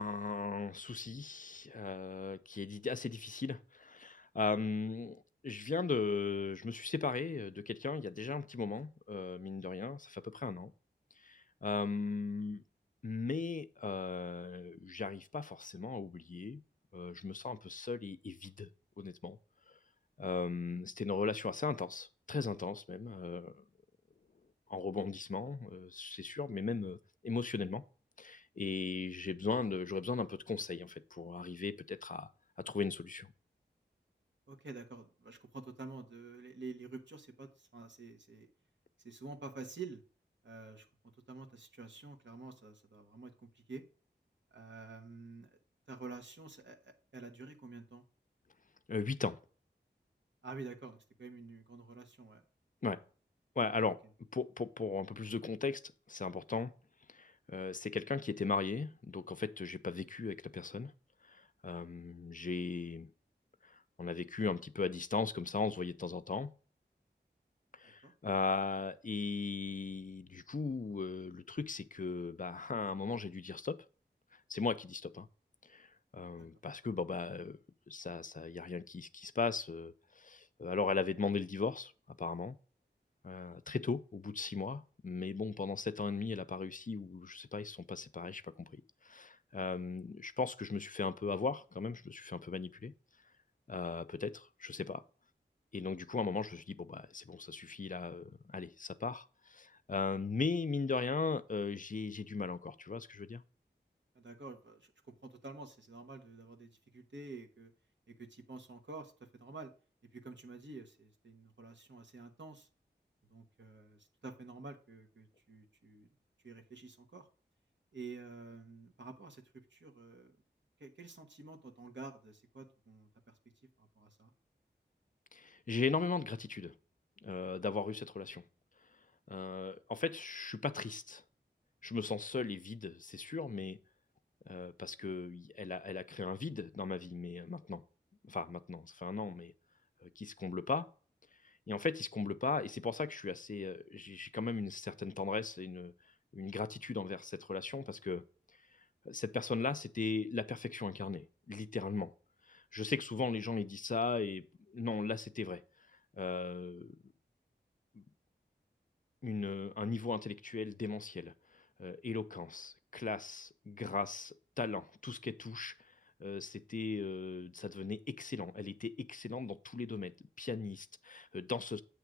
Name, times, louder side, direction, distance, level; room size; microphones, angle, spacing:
voice 1, 0.0-10.7 11.2-12.6 13.0-16.6 16.9-18.7 19.0-19.4 20.2-23.6 24.7-27.0 27.2-27.8 28.2-32.3 32.7-33.3 48.9-49.4 52.8-53.0 53.6-54.0 54.3-55.8 56.1-56.7 57.1-60.9 61.2-63.1 63.6-66.5 67.7-73.8 74.3-75.3 75.6-77.6 77.9-82.6 83.2-92.9 93.7-95.0 95.7-103.4 125.3-126.7 127.2-128.4 129.3-131.2 131.8-133.8 134.5-137.8 138.2-139.5 140.0-140.9 141.7-145.9 146.3-148.2 149.1-152.1 152.5-155.6 156.2-157.0 158.0-158.1 159.2-165.7 166.2-170.1 170.4-171.8, left 4 dB, 45° left, 0.5 m, -38 dB
voice 2, 34.5-38.5 39.0-40.0 40.4-40.9 41.3-43.8 44.5-45.5 45.9-48.0 50.4-52.4 67.8-68.1 76.3-76.5 104.1-104.9 105.2-107.7 108.1-109.7 110.1-112.7 113.3-116.1 116.4-117.3 117.9-120.4 120.8-123.1 123.8-124.3, right 3 dB, 80° right, 1.2 m, -49 dB
7.9 x 3.3 x 6.1 m
wide cardioid pair, 50°, 19 cm